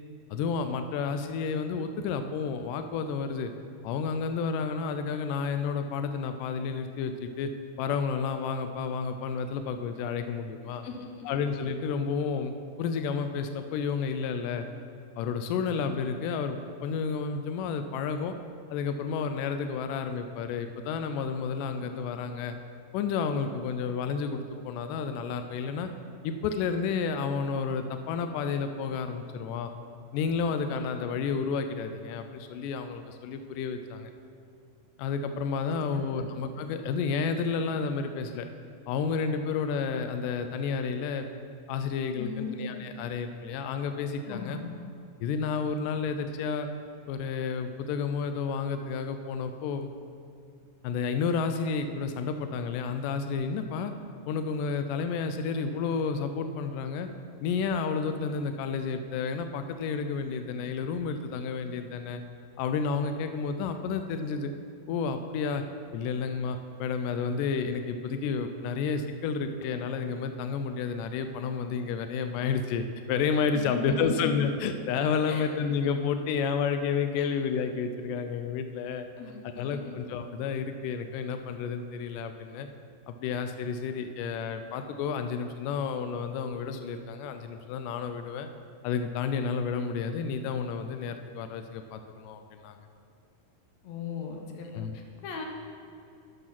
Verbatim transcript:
அதுவும் மற்ற ஆசிரியை வந்து ஒத்துக்கல. அப்பவும் வாக்குவாதம் வருது. அவங்க அங்கருந்து வராங்கன்னா, அதுக்காக நான் என்னோட பாடத்த நான் பாதியிலேயே நிறுத்தி வச்சுக்கிட்டு, வரவங்களலாம் வாங்கப்பா, வாங்கப்பான்னு வெத்தல பாக்கு வச்சு அழைக்க முடியுமா? அப்படின்னு சொல்லிட்டு ரொம்பவும் புரிஞ்சுக்காம பேசினப்போ, இவங்க இல்ல, இல்ல. அவரோட சூழ்நிலை அப்படி இருக்கு. அவர் கொஞ்சம் கொஞ்சமா அது பழகும். அதுக்கப்புறமா அவர் நேரத்துக்கு வர ஆரம்பிப்பாரு. இப்ப நம்ம முதல் முதல்ல அங்கருந்து வராங்க. கொஞ்சம் அவங்களுக்கு கொஞ்சம் வளைஞ்சு குடுத்து போனா தான் அது நல்லாருக்கும். இல்லன்னா, இப்பத்துல இருந்தே அவன ஒரு தப்பான பாதையில போக ஆரம்பிச்சுருவான். நீங்களும் அதுக்கான அந்த வழிய உருவாக்கிடாதீங்க அப்படின்னு சொல்லி அவங்களுக்கு சொல்லி புரிய வச்சாங்க. அதுக்கப்புறமா தான் ஓ நமக்காக அதுவும் என் எதிர்லலாம் இந்த மாரி பேசல. அவங்க ரெண்டு பேரோட அந்த தனி அறையில ஆசிரியைகளுக்குன்னு ம்ஹ்ம். தனியான அறை இருக்கு இல்லையா? அங்க பேசிக்கிட்டாங்க. ஆமா. இது நான் ஒரு நாள் எதர்ச்சியா ஒரு புத்தகமோ ஏதோ வாங்கறதுக்காக போனப்போ, அந்த இன்னொரு ஆசிரியை கூட சண்டை போட்டாங்க இல்லையா? அந்த ஆசிரியர், "என்னப்பா உனக்கு உங்க தலைமை ஆசிரியர் இவ்ளோ சப்போர்ட் பண்றாங்க. நீ ஏன் அவ்வளோ தூரத்துலருந்து இந்த காலேஜ் எடுத்த? ஏன்னா பக்கத்திலேயே எடுக்க வேண்டியது தானே! இல்ல ரூம் எடுத்து தங்க வேண்டியது தானே!" அப்படின்னு அவங்க கேட்கும்போது தான் அப்பதான் தெரிஞ்சது. "ஓ! அப்படியா? இல்ல இல்லங்கம்மா மேடம் அது வந்து எனக்கு இப்போதைக்கு நெறைய சிக்கல் இருக்கு. என்னால இங்க மாரி தங்க முடியாது. நெறைய பணம் வந்து இங்க விரயமாயிடுச்சு." விரயமாயிடுச்சு அப்படியே தான் சொன்னேன். தேவையில்லாம எடுத்து வந்து இங்க போட்டு என் வாழ்க்கையவே கேள்விக்குறியாக்கி வச்சிருக்காங்க எங்க வீட்ல. அதனால கொஞ்சம் அப்படிதான் இருக்கு. எனக்கும் என்ன பண்றதுன்னு தெரியல அப்டின்னேன். "அப்படியா? சரி, சரி. அ பார்த்துக்கோ அஞ்சு நிமிஷம் தான் உன்ன வந்து அவங்க விட சொல்லியிருக்காங்க. அஞ்சு நிமிஷம் தான் நானும் விடுவேன். அதுக்கு தாண்டி என்னால விட முடியாது. நீ தான் உன்ன வந்து நேரத்துக்கு வர வச்சுக்க பார்த்துக்கணும்" அப்டின்னாங்க. ஓ! சிறப்பு. ம். ஆனா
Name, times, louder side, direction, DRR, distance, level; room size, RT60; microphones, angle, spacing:
voice 1, 0.3-3.5 3.8-7.5 7.8-10.8 11.3-12.5 12.8-14.7 15.2-18.3 18.7-22.6 22.9-25.9 26.2-29.7 30.1-34.1 35.0-38.5 38.9-41.3 41.7-44.6 45.2-46.7 47.1-49.9 50.8-53.9 54.3-57.1 57.4-62.2 62.6-64.5 64.9-65.6 65.9-79.1 79.4-82.7 83.1-88.5 88.8-92.8 94.7-95.0, left 5 dB, 90° left, 8 dB, 2.2 m, -31 dB
voice 2, 10.8-11.3 35.9-36.3 42.2-42.6 44.3-44.7 73.5-74.3 75.3-75.5 77.2-77.3 79.2-79.8 93.8-94.7 94.9-95.5, left 5 dB, 65° left, 1 dB, 2.2 m, -38 dB
12.0 x 6.3 x 5.9 m, 2.4 s
omnidirectional pair, 3.7 m